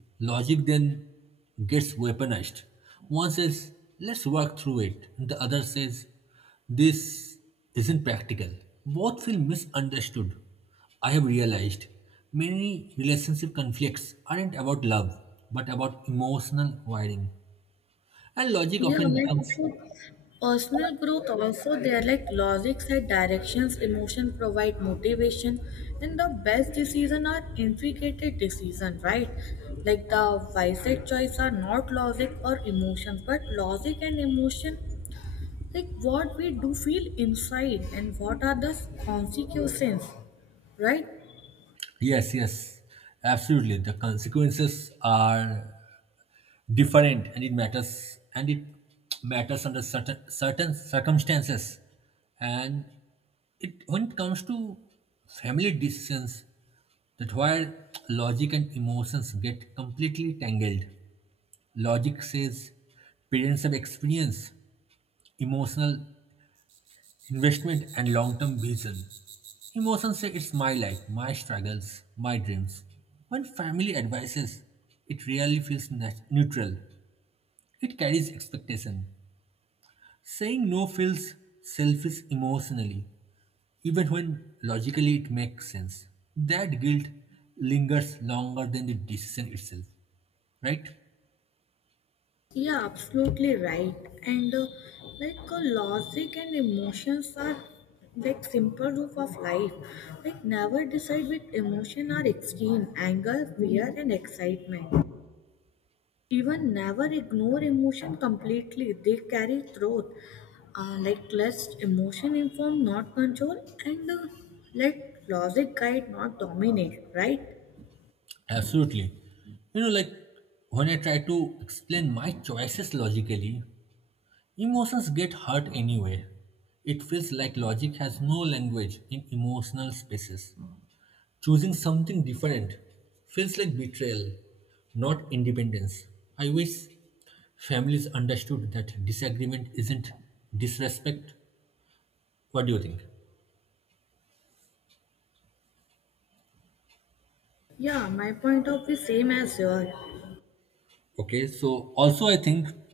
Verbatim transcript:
Logic then gets weaponized. One says, let's work through it. And the other says, this isn't practical. Both feel misunderstood. I have realized many relationship conflicts aren't about love, but about emotional wiring. And logic Yeah, often like becomes so personal growth also there like logic set directions, emotion provide motivation, and the best decision are intricate decision, right? Like the wisest choice are not logic or emotions, but logic and emotion, like what we do feel inside and what are the consequences, right? yes, yes, absolutely. The consequences are different and it matters and it matters under certain certain circumstances and it when it comes to family decisions that where logic and emotions get completely tangled. Logic says parents have experience, emotional investment and long-term vision. Emotions say it's my life, my struggles, my dreams. When family advises, it really feels nat- neutral. It carries expectation. Saying no feels selfish emotionally, even when logically it makes sense. That guilt lingers longer than the decision itself, right? Yeah, absolutely right. And uh, like uh, logic and emotions are like simple roof of life. Like never decide with emotion or extreme anger, fear, and excitement. Even never ignore emotion completely. They carry truth. Uh, like let emotion inform, not control, and uh, let logic guide, not dominate. Right? Absolutely. You know, like when I try to explain my choices logically, emotions get hurt anyway. It feels like logic has no language in emotional spaces. Choosing something different feels like betrayal, not independence. I wish families understood that disagreement isn't disrespect. What do you think? Yeah, my point of view same as yours. Okay, so also I think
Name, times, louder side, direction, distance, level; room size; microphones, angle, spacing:
voice 1, 0.2-1.0 1.6-3.7 4.0-6.0 6.7-7.3 7.7-8.6 8.9-10.4 11.0-11.8 12.3-15.2 15.5-17.3 18.1-19.6 20.7-20.9 26.1-26.2 41.8-46.0 46.7-48.7 49.1-51.8 52.4-52.9 53.6-54.8 55.3-56.4 57.2-57.7 58.0-60.9 61.8-62.7 63.3-64.5 65.4-66.0 67.3-69.0 69.7-72.8 73.3-74.6 75.1-76.8 77.8-79.1 80.3-81.3 81.7-83.0 83.8-86.0 86.4-87.1 87.6-89.8 90.6-90.8 118.5-119.2 119.5-120.1 120.7-123.7 124.6-126.3 126.8-130.8 131.4-132.8 133.3-134.3 134.9-136.0 136.4-136.9 137.3-140.2 140.5-141.2 142.5-143.0 151.2-152.7, right 6 dB, 30° right, 0.6 m, -28 dB
voice 2, 18.8-19.3 19.6-20.1 20.4-34.8 35.1-35.3 35.7-40.2 40.8-41.1 92.5-97.7 98.1-105.0 106.3-110.5 110.7-114.3 114.7-115.0 115.3-117.4 147.8-150.4, left 10 dB, 75° left, 0.7 m, -28 dB
sound 1, 22.0-39.7, right 1 dB, 10° right, 1.0 m, -38 dB
sound 2, 66.6-71.2, right 8 dB, 90° right, 2.9 m, -48 dB
26.5 x 16.0 x 7.9 m
cardioid pair, 90°, 20 cm